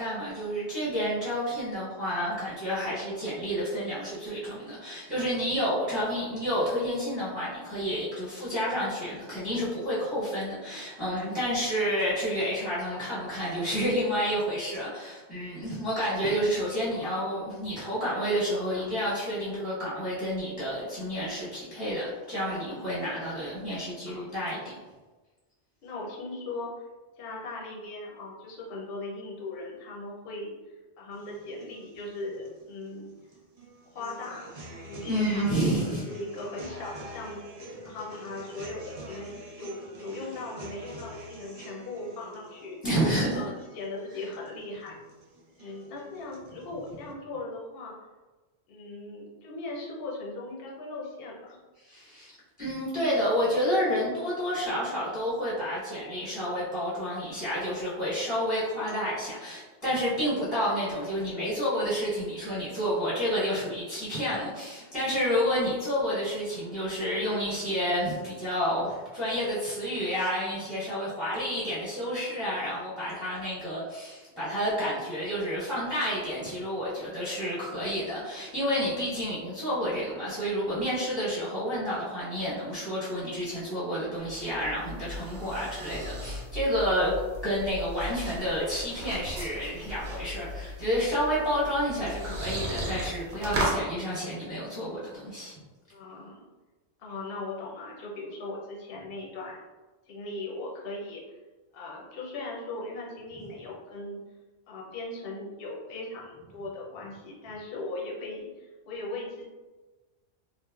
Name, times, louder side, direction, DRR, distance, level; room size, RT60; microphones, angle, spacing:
voice 1, 0.0-24.8 35.0-36.0 42.8-43.4 51.8-52.3 52.6-87.1 87.4-95.6, equal, ahead, -11 dB, 1.2 m, -30 dB
voice 2, 22.4-22.9 24.1-24.3 25.8-26.7 27.2-33.1 33.9-34.5 34.8-37.4 37.8-42.8 43.3-45.0 45.6-48.0 48.7-51.6 92.2-92.6 95.9-96.4 97.0-99.6 100.1-101.2 101.7-104.2 104.7-109.4, left 2 dB, 60° left, -3 dB, 0.8 m, -39 dB
sound 1, 31.1-47.1, right 1 dB, 50° right, 0.4 m, -46 dB
sound 2, 84.2-93.8, equal, 75° right, 0.9 m, -36 dB
3.1 x 2.1 x 2.3 m, 1.2 s
omnidirectional pair, 1.1 m